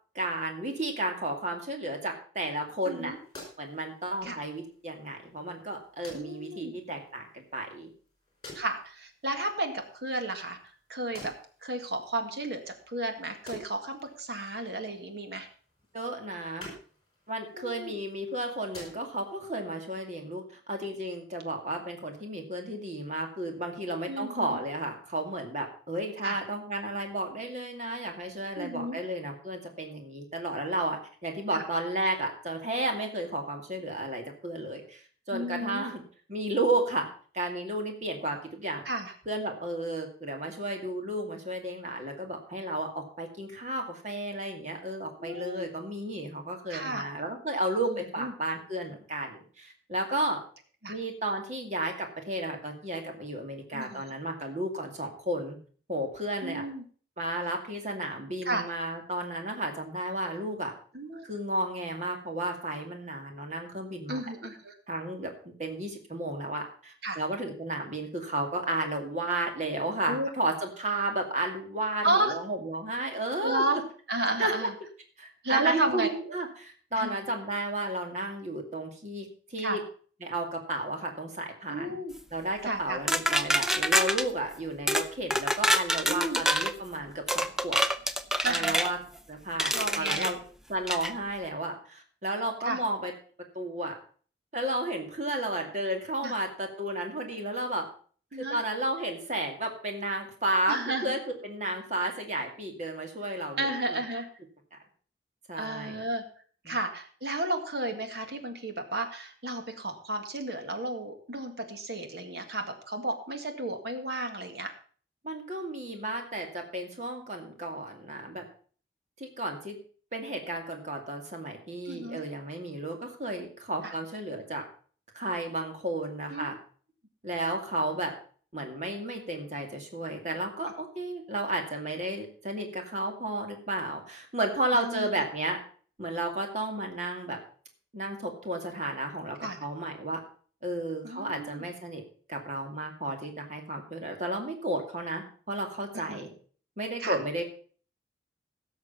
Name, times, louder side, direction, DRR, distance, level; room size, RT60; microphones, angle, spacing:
voice 1, 0.1-3.1 3.6-7.9 15.9-16.7 17.3-35.0 35.3-36.0 36.3-37.1 37.3-38.8 39.3-50.4 50.9-55.6 55.9-56.7 57.2-60.7 61.2-64.2 64.9-73.6 74.4-74.7 75.2-79.8 80.2-82.0 82.3-87.8 88.5-89.0 89.3-90.4 90.7-93.1 93.5-93.9 94.5-97.9 98.4-104.0 105.5-106.0 106.7-106.8 115.2-118.5 119.2-119.8 120.1-124.6 125.1-126.5 127.2-128.1 128.5-135.6 136.0-137.4 137.9-140.2 140.6-142.0 142.3-146.3 146.8-147.4, right 1 dB, 40° right, 3 dB, 2.4 m, -33 dB
sound 1, 2.8-19.5, left 1 dB, 25° left, 5.1 m, -52 dB
voice 2, 2.9-3.2 4.2-4.4 6.1-6.7 8.6-10.6 10.9-11.3 11.6-12.6 12.9-15.5 17.6-17.9 24.1-24.6 26.2-26.4 28.6-29.0 31.5-31.6 35.3-35.9 38.9-39.1 45.2-45.7 46.7-47.1 47.8-48.3 50.8-50.9 53.7-54.0 56.4-56.8 58.4-58.7 60.9-61.3 64.1-64.8 67.0-67.2 70.1-70.3 72.0-72.3 73.4-73.8 74.1-74.7 75.4-76.4 77.0-77.3 79.6-79.8 81.7-82.1 82.6-83.0 86.1-86.4 88.4-88.8 89.7-90.3 92.6-92.8 96.2-96.4 98.3-98.6 100.7-101.1 103.6-104.3 105.6-106.2 106.7-114.7 121.9-122.2 123.8-123.9 126.3-126.5 134.7-135.1 139.4-139.6 141.0-141.6 145.9-146.2 147.0-147.2, right 2 dB, 70° right, 6 dB, 1.9 m, -32 dB
sound 2, 83.1-84.3 84.9-85.1 85.3-86.7 87.3-88.9 89.6-90.3 90.9-91.1, equal, 5° right, 0.5 m, -26 dB
16.0 x 6.4 x 5.7 m, 0.43 s
head